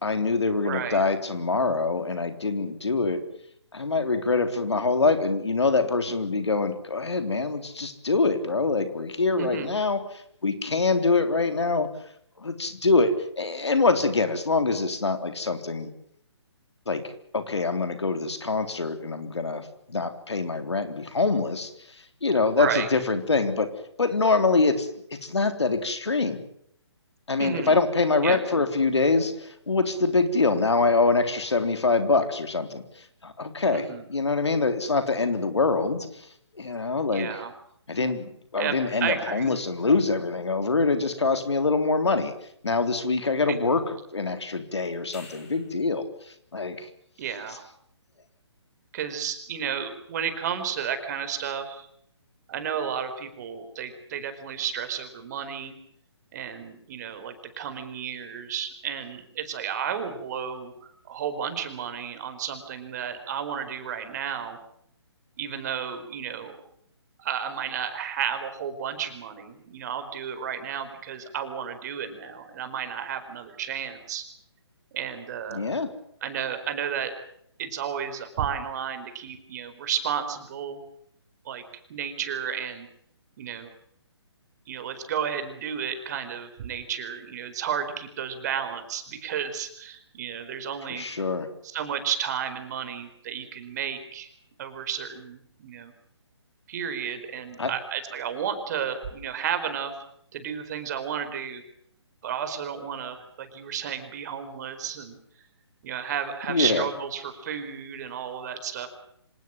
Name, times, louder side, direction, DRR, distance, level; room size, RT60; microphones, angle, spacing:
voice 1, 0.0-3.3 3.7-11.9 12.4-15.9 16.9-23.7 24.0-26.4 27.3-36.3 36.5-37.4 37.9-42.3 42.6-46.9 75.5-75.9 90.9-91.5 97.6-97.7 106.5-106.8, left 3 dB, 75° left, 8 dB, 3.7 m, -25 dB
voice 2, 0.6-1.0 9.4-9.7 22.6-22.9 27.4-27.8 28.2-28.4 33.7-34.0 37.1-37.5 38.6-39.5 43.5-43.6 47.2-47.6 48.9-51.9 52.5-55.7 56.3-64.6 65.4-66.6 67.2-74.2 74.9-75.7 76.2-77.1 77.6-80.8 81.4-81.6 81.9-82.9 83.4-83.7 84.7-91.1 91.6-94.3 94.6-95.9 96.7-100.0 100.3-101.6 102.2-105.2 105.8-108.9, right 8 dB, 40° right, 9 dB, 4.6 m, -32 dB
sound 1, 44.9-45.9 50.6-50.7, left 5 dB, 30° left, 6.5 m, -49 dB
26.0 x 19.0 x 7.6 m, 0.69 s
figure-of-eight pair, 140°, 15 cm